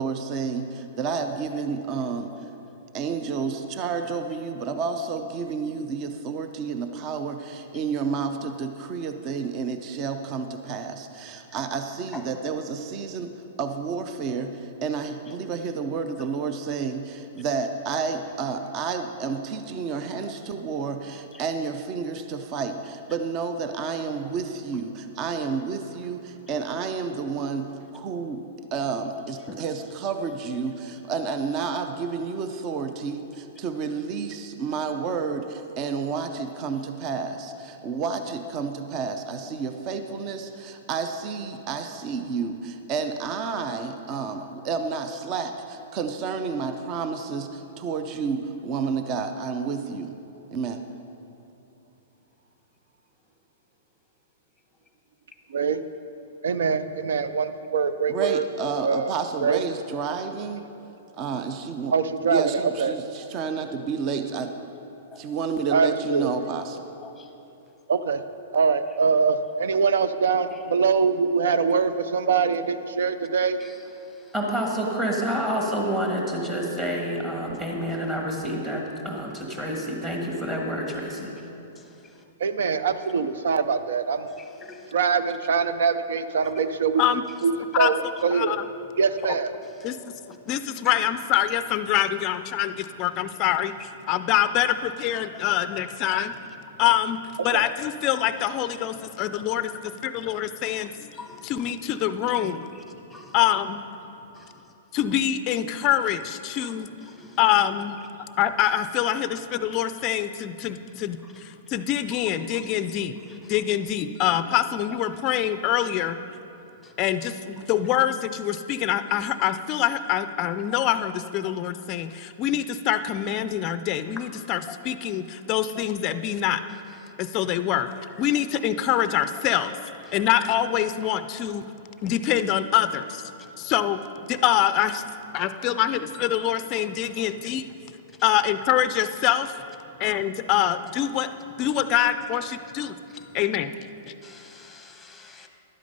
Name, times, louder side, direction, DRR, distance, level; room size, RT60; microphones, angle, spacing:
voice 1, 0.0-2.3 2.9-13.3 13.6-28.4 28.7-50.1 50.5-50.8 58.1-60.6 61.2-62.0 62.2-64.5 65.2-66.8, right 5 dB, 35° right, 7 dB, 0.6 m, -30 dB
voice 2, 55.5-55.8 56.4-58.4 58.8-59.1 59.4-59.6 61.9-63.0 65.7-66.3 67.9-68.2 68.5-73.6 82.4-84.3 84.9-87.0 87.4-88.5 89.0-89.5 97.5-97.6, right 5 dB, 80° right, 12 dB, 0.5 m, -23 dB
voice 3, 74.3-81.3, equal, 15° right, -1 dB, 1.5 m, -28 dB
voice 4, 84.3-84.9 89.6-89.7 95.3-95.4 101.2-101.4 103.1-103.3 104.4-104.5 107.2-107.3 116.8-116.9 124.7-124.8 144.2-145.5, left 4 dB, 5° left, 5 dB, 0.9 m, -44 dB
voice 5, 88.3-88.6 89.8-90.1 90.5-96.3 96.8-101.1 101.4-102.6 103.3-103.8 104.9-106.9 107.4-108.0 108.4-113.1 113.5-116.2 117.0-126.6 127.2-127.9 128.2-129.8 130.1-131.6 132.0-133.3 133.6-134.0 134.3-135.0 135.3-137.7 138.2-139.5 140.0-141.3 141.6-143.0 143.3-143.7, left 11 dB, 30° left, 11 dB, 0.4 m, -25 dB
11.5 x 8.4 x 5.3 m, 3.0 s
hypercardioid pair, 150°, 0 cm